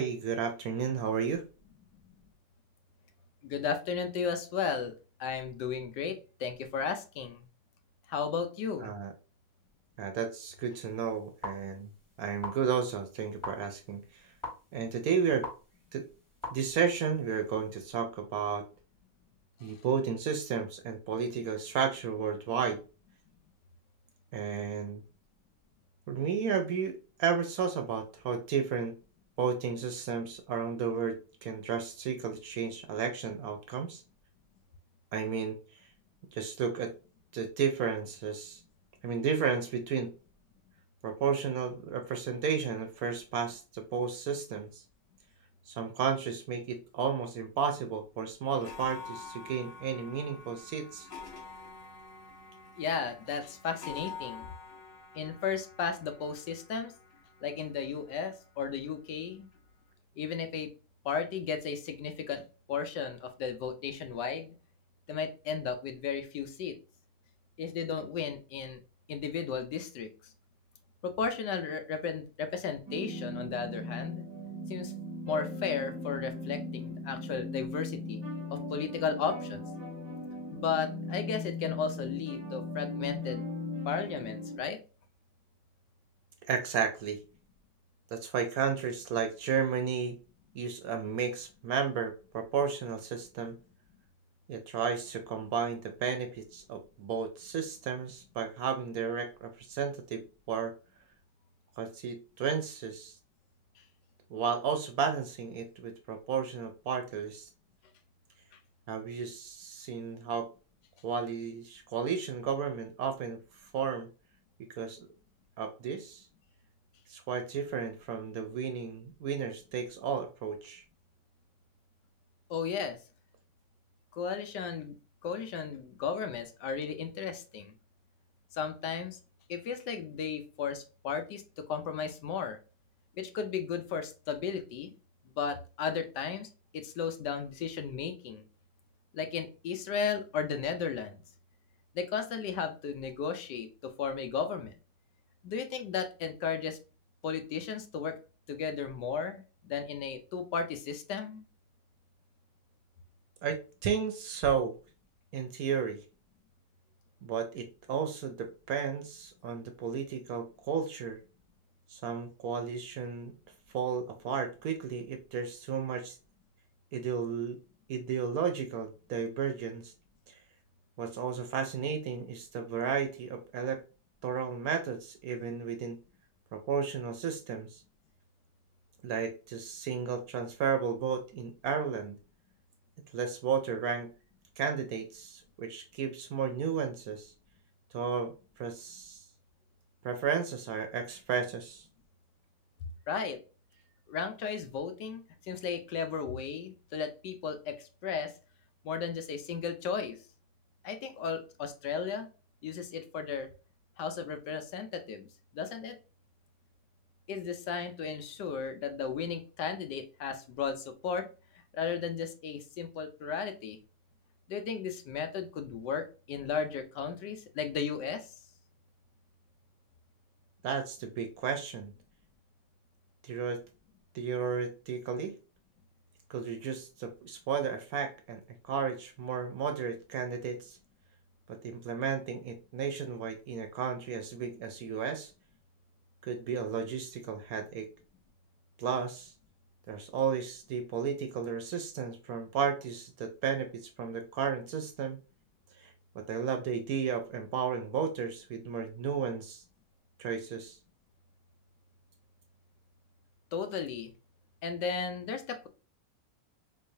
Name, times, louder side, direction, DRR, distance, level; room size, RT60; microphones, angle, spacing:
voice 1, 0.0-1.4 8.8-9.1 10.0-11.9 12.2-14.3 14.7-15.5 15.9-16.0 16.5-18.7 19.6-22.8 24.3-25.0 26.1-29.0 29.4-34.0 35.1-35.9 36.3-36.9 37.3-38.6 39.0-40.1 41.0-44.8 45.7-51.1 86.5-87.2 88.1-90.2 90.5-93.6 94.5-100.7 101.8-103.2 104.3-107.5 108.9-110.5 111.0-114.1 114.8-115.1 115.6-116.3 117.1-120.8 153.4-154.7 155.3-156.0 157.2-161.2 161.9-163.3 163.7-166.2 166.9-167.6 167.9-169.9 170.3-170.4 171.0-173.8 174.2-176.0 176.5-177.8 179.0-182.2 183.1-184.1 184.6-187.3 187.9-189.3 190.0-191.8 220.6-221.9 223.2-223.6 224.1-225.3 226.3-228.4 228.7-230.8 231.5-235.3 236.2-237.9 238.8-239.3 239.9-245.2 245.8-249.6 250.2-250.8, right 7 dB, 70° right, 6 dB, 0.9 m, -33 dB
voice 2, 3.4-4.9 5.2-7.5 8.1-8.9 19.7-19.8 52.8-54.5 55.1-56.9 57.4-59.5 60.2-60.7 61.0-64.5 65.1-66.8 67.6-68.8 69.1-70.1 71.0-74.2 74.7-74.9 75.3-78.2 78.5-79.6 80.5-83.5 83.8-84.8 122.5-123.0 124.1-124.9 125.2-127.7 128.5-129.2 129.5-132.6 133.2-134.9 135.4-136.5 136.7-138.4 139.1-141.2 141.9-144.7 145.4-146.8 147.2-148.2 148.5-151.4 193.1-193.4 194.1-198.3 198.8-200.2 200.8-202.3 202.6-203.5 204.0-205.3 205.5-206.0 207.3-211.3 211.7-213.8 214.5-218.3 253.5-254.1 254.6-255.7, left 6 dB, 80° left, 8 dB, 1.3 m, -35 dB
sound 1, 10.8-18.0, left 2 dB, 20° left, 1.4 m, -46 dB
sound 2, 48.5-59.9, left 5 dB, 40° left, 1.0 m, -48 dB
sound 3, 72.9-84.6, left 2 dB, 30° right, 0.5 m, -38 dB
3.7 x 3.2 x 2.6 m, 0.33 s
omnidirectional pair, 1.9 m